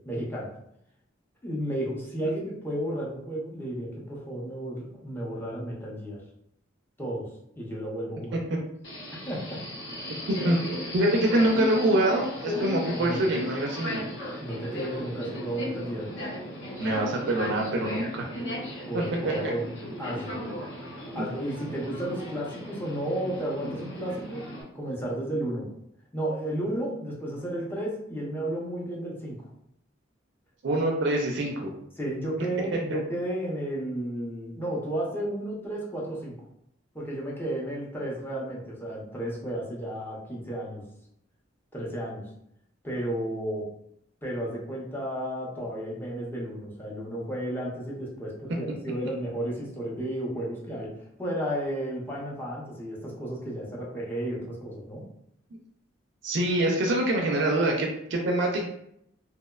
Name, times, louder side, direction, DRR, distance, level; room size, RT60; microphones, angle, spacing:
voice 1, 0.0-0.5 1.4-6.2 7.0-8.4 9.3-9.6 13.0-13.2 14.4-16.1 18.9-19.7 20.0-20.4 21.1-24.5 24.7-25.7 26.1-29.5 31.9-36.4 36.9-40.8 41.7-42.3 42.8-43.7 44.2-50.9 51.2-55.0, right 1 dB, 10° left, -4 dB, 0.6 m, -33 dB
Subway metro underground, 8.8-24.6, left 1 dB, 60° left, 0.8 m, -36 dB
voice 2, 10.1-10.6 10.9-14.1 16.8-18.3 18.9-19.3 21.2-21.3 30.6-31.7 56.2-58.6, right 1 dB, 65° right, 0 dB, 0.4 m, -25 dB
2.8 x 2.0 x 2.2 m, 0.74 s
head